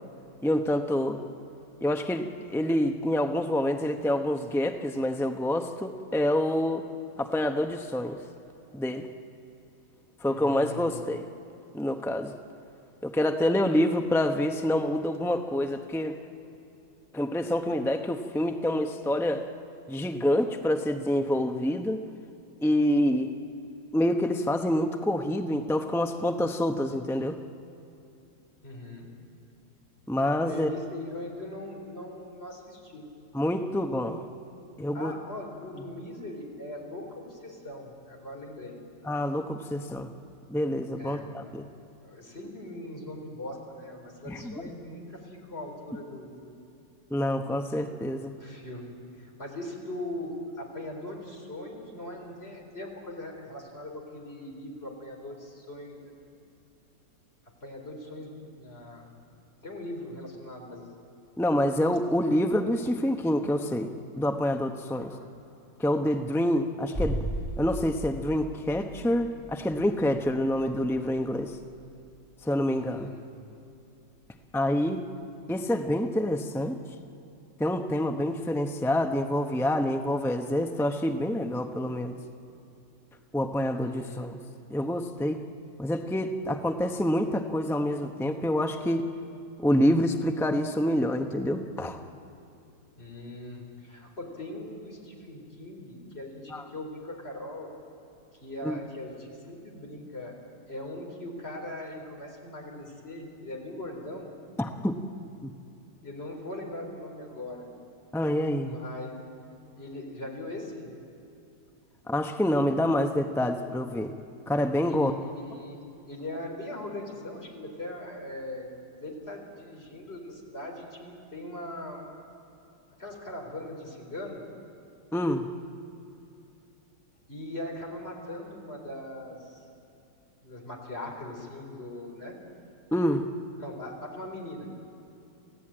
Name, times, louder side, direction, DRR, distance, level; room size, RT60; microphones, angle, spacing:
voice 1, 0.4-1.2 1.8-6.8 7.2-8.2 8.7-9.0 10.2-11.3 11.7-12.4 13.0-16.1 17.1-19.4 19.9-22.0 22.6-23.3 23.9-27.4 30.1-30.7 33.3-34.2 34.8-35.1 39.0-40.1 40.5-41.7 44.3-44.6 47.1-48.3 61.4-63.9 64.2-65.1 65.8-67.2 67.6-71.6 72.4-73.1 74.5-75.0 75.5-76.8 77.6-82.2 83.3-84.4 84.7-85.4 85.8-89.0 89.6-92.0 96.5-96.6 98.6-98.8 104.6-105.0 105.4-105.5 108.1-108.7 112.1-114.1 114.5-115.1 125.1-125.5 132.9-133.2, left 1 dB, 5° left, 5 dB, 0.3 m, -27 dB
voice 2, 10.3-11.0 28.6-29.1 30.5-33.1 34.9-38.8 41.0-41.3 42.0-46.6 48.4-56.0 57.6-59.1 59.6-60.9 65.0-65.3 72.7-73.3 83.8-84.2 93.0-97.7 98.4-100.4 100.7-104.3 106.0-107.7 108.6-109.1 109.8-110.9 114.8-118.7 119.0-122.1 123.0-124.4 127.3-129.6 130.4-132.4 133.6-134.8, left 1 dB, 30° left, 0 dB, 4.3 m, -40 dB
sound 1, 66.9-72.7 72.9-73.0, right 1 dB, 15° right, 1.8 m, -37 dB
27.5 x 16.5 x 8.8 m, 2.7 s
omnidirectional pair, 2.0 m